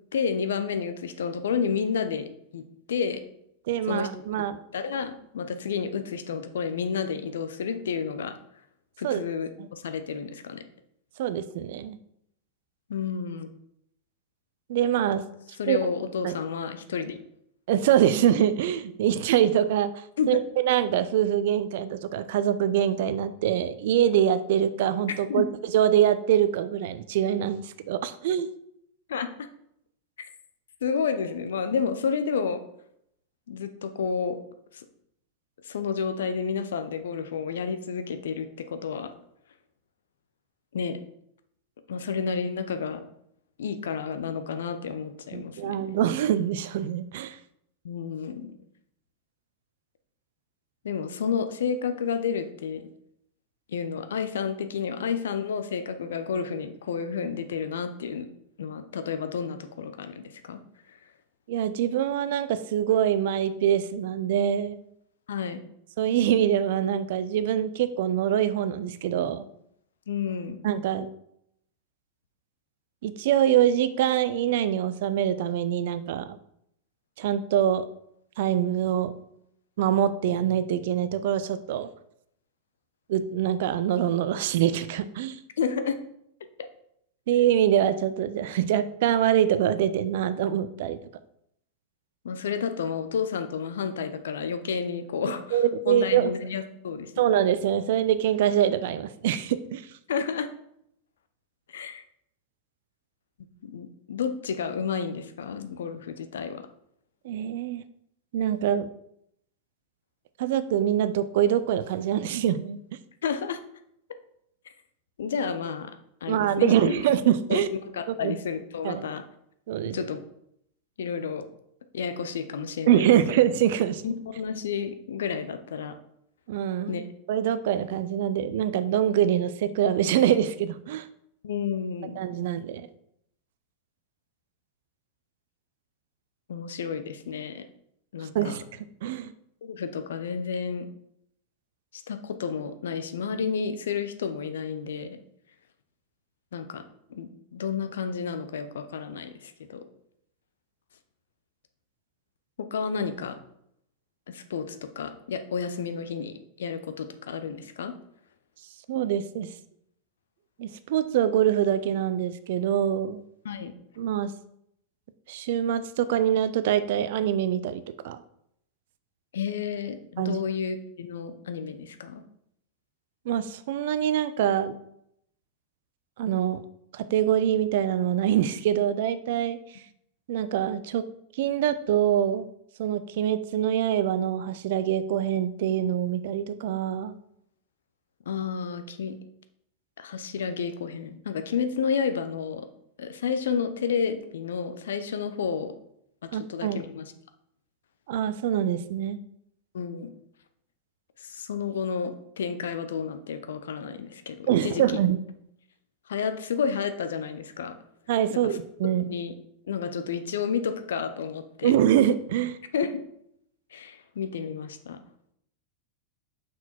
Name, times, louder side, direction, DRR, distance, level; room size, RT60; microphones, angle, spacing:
voice 1, 0.1-2.6 2.9-3.2 3.9-4.1 4.7-8.3 9.0-10.6 12.9-13.5 15.6-17.2 20.2-20.4 25.3-25.5 29.1-29.3 30.2-30.3 30.8-32.6 33.5-34.4 35.6-39.1 40.7-41.0 41.9-43.1 43.6-45.8 47.8-48.5 50.8-52.9 53.7-58.3 58.6-60.6 65.3-65.6 70.1-70.6 85.6-86.0 92.2-97.2 100.1-100.5 101.7-102.0 103.6-106.6 113.2-113.6 115.2-116.9 117.5-119.2 119.9-120.2 121.0-121.5 121.9-123.1 124.0-125.9 126.9-127.0 131.4-132.2 136.5-137.6 138.1-138.6 139.6-140.9 141.9-145.2 146.5-146.8 147.1-149.8 152.6-153.4 154.3-157.9 163.4-163.7 169.3-172.2 188.3-189.2 190.0-192.7 193.0-195.7 196.3-197.0 199.7-200.1 201.2-204.8 206.1-207.7 208.3-208.6 209.0-209.3 209.7-211.7 212.7-213.0 213.7-215.0, left 6 dB, 65° left, 9 dB, 0.6 m, -31 dB
voice 2, 3.7-4.6 9.0-9.2 9.6-9.7 11.2-12.0 14.7-15.2 15.7-15.8 16.2-16.4 17.7-19.9 20.3-25.5 25.7-28.5 45.3-47.4 61.5-64.8 66.0-69.4 70.6-71.1 73.0-76.3 77.2-77.9 78.4-79.1 79.8-81.9 83.1-85.4 87.3-91.0 95.5-96.3 97.2-99.8 107.2-107.8 108.3-108.9 110.4-112.8 116.3-117.7 118.1-118.4 118.8-119.0 119.7-120.0 122.9-124.1 126.5-131.1 132.2-132.9 138.3-138.6 139.0-139.3 158.9-159.5 160.6-163.2 164.0-164.3 165.3-168.2 170.2-170.4 173.3-174.8 176.2-176.6 176.9-179.6 180.3-181.0 181.4-182.5 182.8-187.1 196.3-196.8 198.1-199.2 204.5-205.2 208.1-209.2 211.6-212.6, right 10 dB, 55° right, 13 dB, 0.5 m, -24 dB
6.2 x 5.8 x 4.3 m, 0.73 s
figure-of-eight pair, 90°, 0 cm